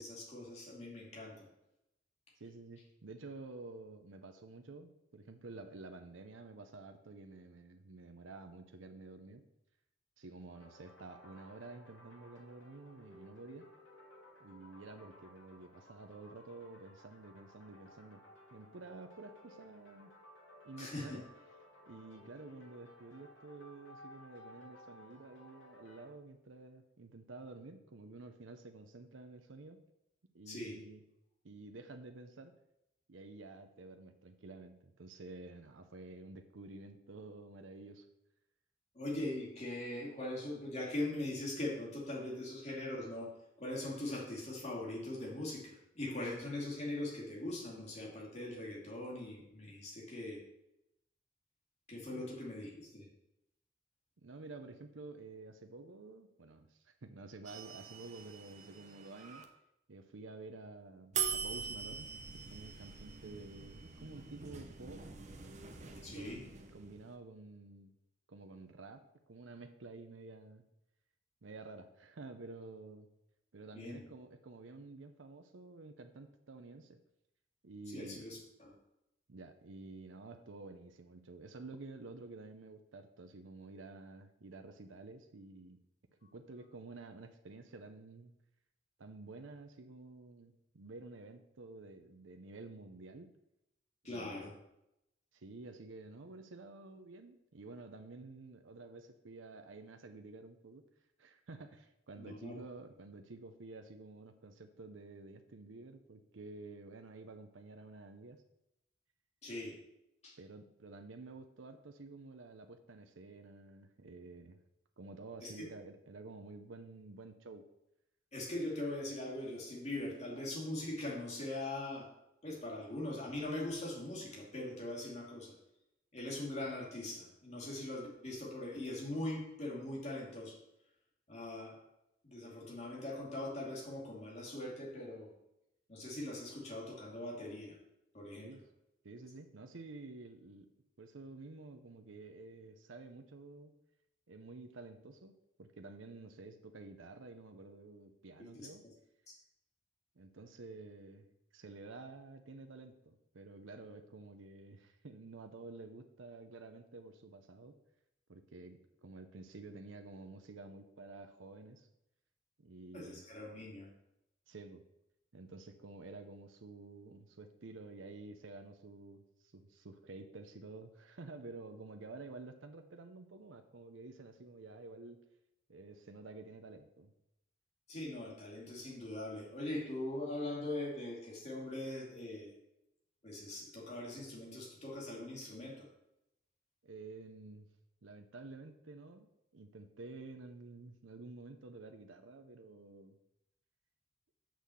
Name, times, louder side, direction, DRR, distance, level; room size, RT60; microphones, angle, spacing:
voice 1, 0.0-1.5 20.8-21.2 30.5-30.8 38.9-43.3 43.6-50.4 51.9-53.1 66.0-66.4 73.7-74.0 77.9-78.7 94.0-94.5 102.2-102.6 109.4-109.8 110.2-110.3 115.4-115.7 118.3-122.1 122.4-125.5 126.1-130.6 131.3-131.8 132.2-135.3 135.9-137.8 138.1-138.5 148.5-148.9 149.3-149.4 162.9-163.9 177.9-182.5 183.2-185.9, left 1 dB, 35° left, -3 dB, 2.5 m, -41 dB
voice 2, 2.4-9.5 10.2-13.7 14.4-18.2 18.5-20.1 20.6-21.2 21.9-29.8 30.3-31.0 31.4-32.5 33.1-38.1 52.1-52.3 54.2-59.4 59.9-62.1 62.5-65.1 66.1-67.9 68.3-70.6 71.4-73.1 73.5-77.0 77.6-78.3 79.3-85.8 86.2-88.3 89.0-93.3 94.1-94.5 95.3-100.9 101.2-108.4 110.4-114.6 115.0-117.7 138.4-138.7 139.0-140.7 141.0-143.7 144.3-145.3 145.6-148.8 150.2-151.3 151.5-157.7 158.3-161.9 162.6-163.3 164.5-164.8 165.3-175.2 175.7-177.1 186.8-187.7 188.0-189.3 189.5-193.2, right 3 dB, 85° right, 7 dB, 0.7 m, -51 dB
sound 1, 10.5-26.1, left 1 dB, 85° left, 2.6 m, -58 dB
sound 2, 57.4-59.4 61.1-67.2, right 6 dB, 40° right, 0.8 m, -43 dB
6.5 x 6.1 x 7.0 m, 0.84 s
head